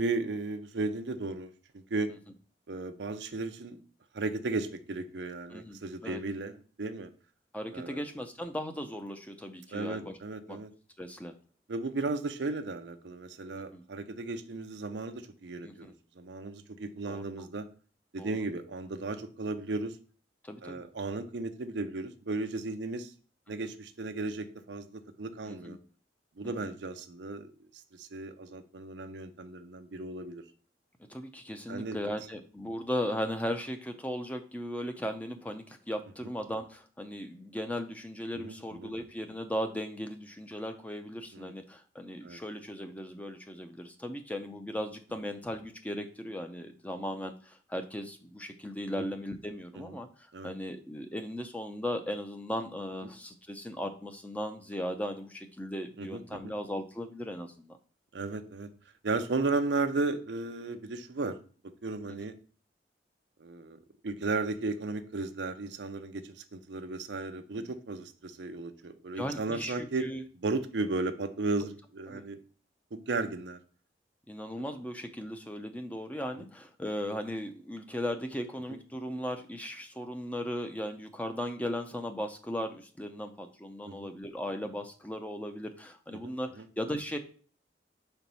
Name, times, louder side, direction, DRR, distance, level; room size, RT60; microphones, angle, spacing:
voice 1, 0.0-2.1 2.7-3.8 4.1-7.1 7.7-8.0 9.7-10.7 11.7-15.9 16.2-17.7 18.1-20.0 20.6-23.1 23.5-25.8 26.4-27.5 27.9-30.4 31.7-32.0 38.3-38.9 41.3-41.5 42.2-42.4 49.0-49.1 49.8-49.9 50.3-50.5 56.0-56.5 58.1-58.7 59.0-61.4 61.8-62.3 63.4-70.0 70.4-72.4 72.9-73.6 83.9-84.1 86.1-86.3 86.6-86.7, right 3 dB, 85° right, 8 dB, 0.6 m, -35 dB
voice 2, 5.5-6.2 7.5-10.2 10.5-10.6 11.0-11.3 13.5-13.8 15.6-15.9 17.1-17.5 18.2-18.4 20.4-20.8 23.5-23.6 25.5-25.8 26.4-26.7 31.1-57.8 66.1-66.2 67.6-67.7 69.2-70.2 72.1-72.2 74.3-87.2, equal, 10° left, 6 dB, 0.6 m, -37 dB
4.5 x 4.0 x 5.3 m, 0.40 s
head